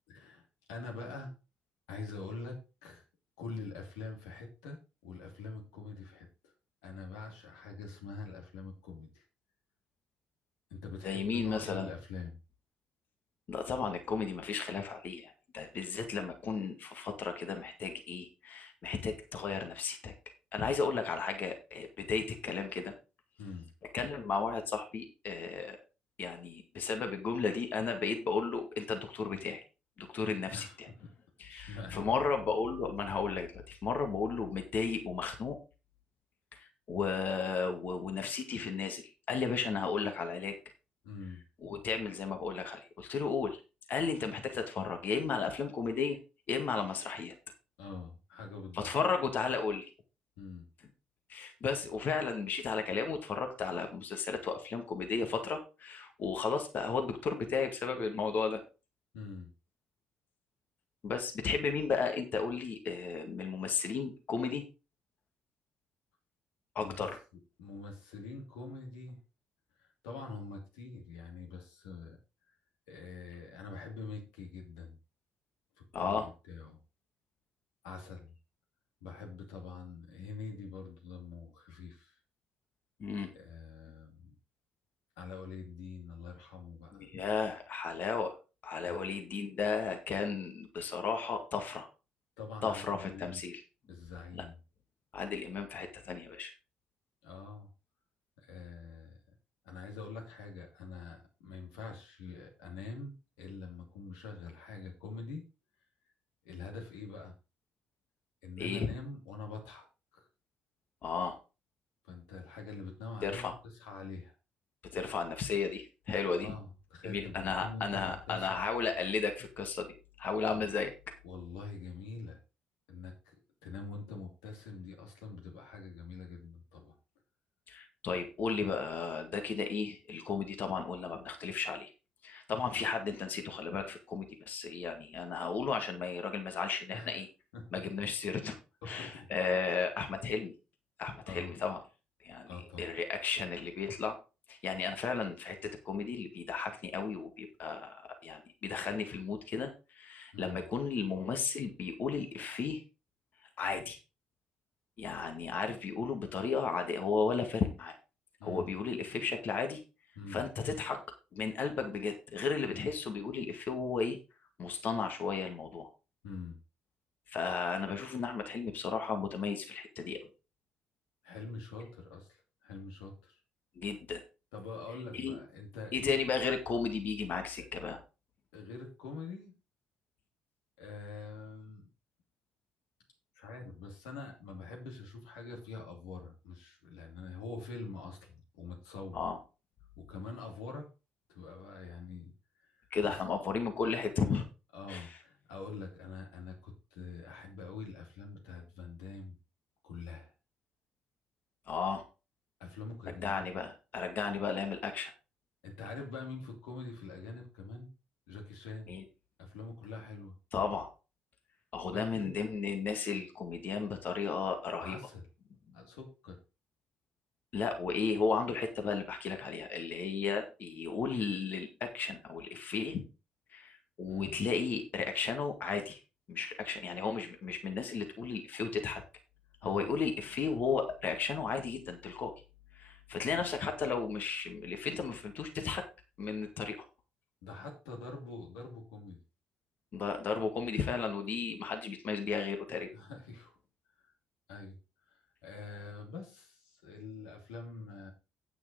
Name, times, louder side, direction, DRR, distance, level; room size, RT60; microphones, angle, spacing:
voice 1, 0.1-1.3 1.9-3.0 3.4-6.5 6.8-9.2 10.7-12.4 23.4-23.7 30.5-31.1 31.5-32.1 41.0-41.4 47.8-48.9 50.4-50.7 59.1-59.5 66.8-67.1 67.6-69.2 69.8-72.2 72.9-75.0 76.0-76.8 77.8-78.3 79.0-82.2 83.3-84.3 85.2-87.1 88.8-89.2 92.4-93.4 93.9-94.6 97.2-97.7 98.4-99.2 99.6-105.4 106.4-107.3 108.4-109.9 110.1-110.3 112.0-114.3 116.3-118.6 120.5-120.7 121.2-122.4 122.9-126.9 136.9-137.2 137.5-137.7 138.8-139.3 141.3-141.5 142.5-142.8 150.3-150.7 158.4-158.8 160.2-160.4 162.6-162.8 166.2-166.6 171.2-173.4 174.5-176.2 177.6-177.7 178.5-179.5 180.8-181.8 183.3-189.2 190.0-190.9 191.3-192.3 192.6-193.2 194.7-199.3 199.8-200.3 202.6-203.6 205.6-207.9 208.3-209.0 209.4-210.4 211.9-212.3 214.8-215.2 215.7-216.4 224.1-224.4 229.6-229.8 237.4-239.2 242.9-243.5 244.0-244.1 244.5-244.8 245.1-248.1, left 4 dB, 75° left, 1 dB, 2.8 m, -45 dB
voice 2, 11.0-11.9 13.5-20.1 20.5-22.9 23.9-25.8 26.2-29.6 30.0-30.9 31.4-35.6 36.5-40.5 41.6-43.6 43.9-46.2 46.5-47.4 48.7-49.9 51.3-58.6 61.0-64.6 66.8-67.2 75.9-76.3 83.0-83.3 86.9-88.4 88.6-91.9 92.6-93.6 94.3-94.4 95.1-96.5 108.6-108.9 111.0-111.4 113.2-113.5 114.9-116.6 117.0-119.9 120.2-120.9 127.7-131.9 132.2-137.3 137.7-138.6 138.9-140.5 141.0-141.8 142.2-144.2 144.5-149.7 150.0-152.8 153.6-154.0 155.0-158.0 158.4-159.8 160.3-161.0 161.3-164.2 164.6-165.9 167.3-170.2 173.8-174.2 175.1-175.4 175.9-178.0 189.1-189.4 192.9-194.4 194.9-195.2 201.7-202.0 203.2-205.1 208.9-209.0 210.5-210.9 211.7-215.0 217.5-223.0 223.5-226.0 226.3-229.0 229.6-232.3 232.7-235.8 236.2-236.9 239.9-242.9, left 5 dB, 50° left, 6 dB, 2.0 m, -34 dB
9.4 x 5.9 x 5.2 m, 0.31 s
figure-of-eight pair, 45°, 4 cm